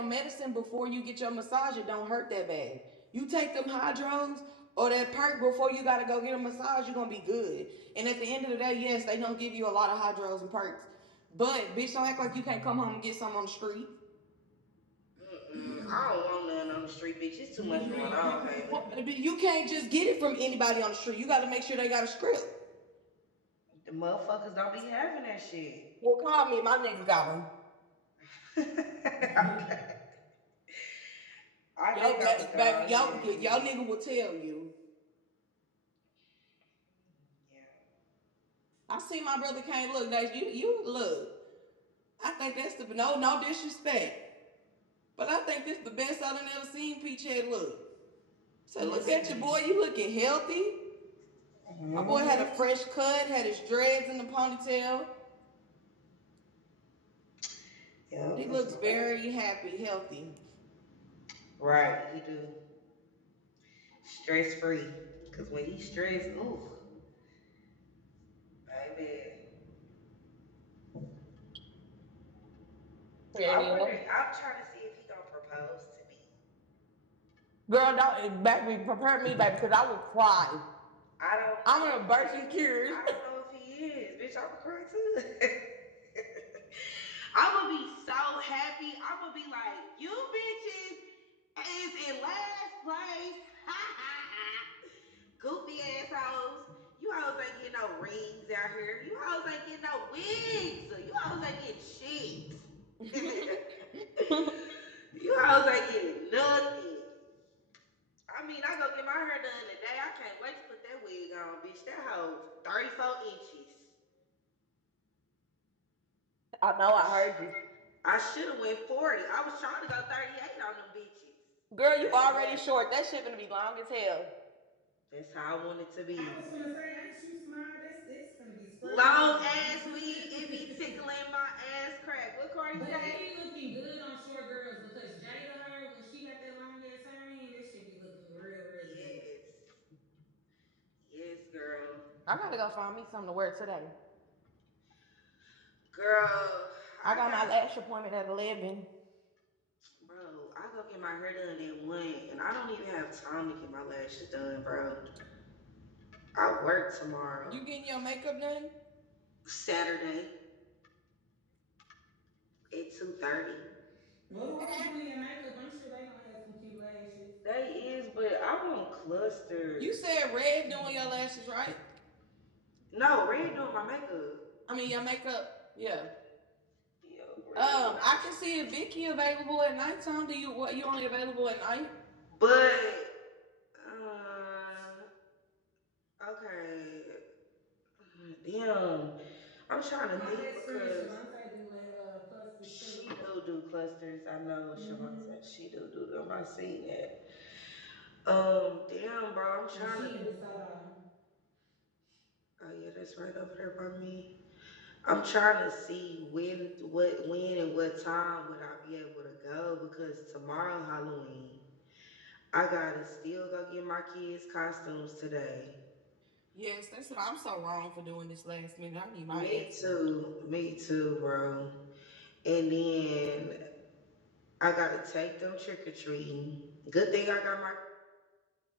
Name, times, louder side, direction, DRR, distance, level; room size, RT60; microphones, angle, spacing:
voice 1, 0.0-2.8 3.1-4.4 4.8-7.7 7.9-10.7 11.3-13.9 18.7-22.5 26.0-27.5 32.0-34.7 38.9-41.3 42.2-44.1 45.2-47.8 48.7-50.7 51.9-55.1 58.4-60.3 73.3-73.9 77.7-80.6 81.7-83.2 103.0-103.6 103.9-104.4 116.6-117.5 121.7-124.3 142.3-143.9 147.0-148.9 157.5-158.7 164.7-164.9 169.8-171.8 174.7-175.5 175.8-176.1 177.6-181.9 216.6-219.6, right 3 dB, 25° right, 9 dB, 0.7 m, -31 dB
voice 2, 12.1-12.8 15.2-16.1 17.6-18.9 29.2-29.6 31.1-31.2 48.8-49.5 126.2-131.0 132.7-139.2 163.9-167.3 170.6-171.2 173.3-173.4 184.7-184.8 190.1-193.1 194.7-195.4 199.7-201.0 202.1-202.2, right 1 dB, 60° right, -5 dB, 2.2 m, -45 dB
voice 3, 15.2-18.8 23.9-25.8 28.2-29.4 30.7-31.4 31.8-33.6 37.5-37.7 51.6-52.5 57.6-57.8 58.1-59.1 61.6-62.5 64.0-64.9 65.3-66.7 68.7-69.4 70.9-71.1 73.5-75.2 75.5-75.8 79.4-79.5 81.2-85.5 86.3-86.4 86.7-90.9 91.6-94.9 95.4-96.6 97.0-102.6 103.1-103.8 104.2-107.1 108.3-110.5 110.8-112.4 112.6-113.6 117.5-117.6 118.0-121.1 122.0-122.6 125.1-126.3 128.8-133.2 138.9-139.4 141.1-142.0 145.9-147.5 150.1-155.0 156.3-157.6 159.5-160.3 162.7-163.6 167.4-170.0 172.9-174.4 177.1-178.1 182.4-183.1 183.8-185.1 186.2-187.2 188.2-190.5 190.7-191.1 192.6-200.3 202.6-204.2 204.6-211.6 212.0-215.7 219.3-221.7 222.0-223.7 224.6-226.6 226.9-227.7, left 4 dB, 80° left, 1 dB, 0.8 m, -34 dB
11.5 x 9.1 x 4.3 m, 1.3 s
head